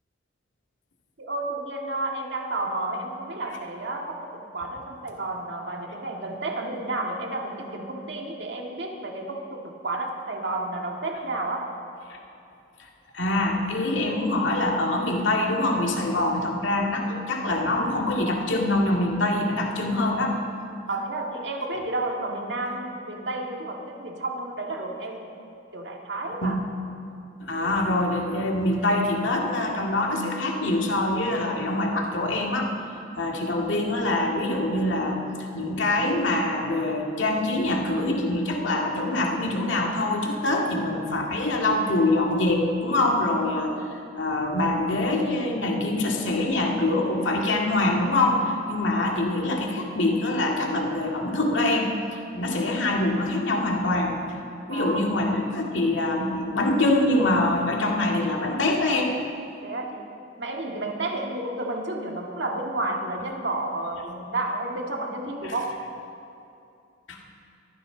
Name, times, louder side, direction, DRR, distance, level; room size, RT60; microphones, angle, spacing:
voice 1, 1.2-11.7 20.9-25.3 25.7-26.6 54.7-55.1 59.6-60.1 60.4-65.8, right 2 dB, 65° right, 1 dB, 2.0 m, -31 dB
voice 2, 13.1-20.4 26.4-26.6 27.4-32.7 33.2-35.2 35.6-54.2 54.7-59.2 67.1-67.2, left 2 dB, 90° left, 0 dB, 2.0 m, -24 dB
22.5 x 15.5 x 3.9 m, 2.6 s
head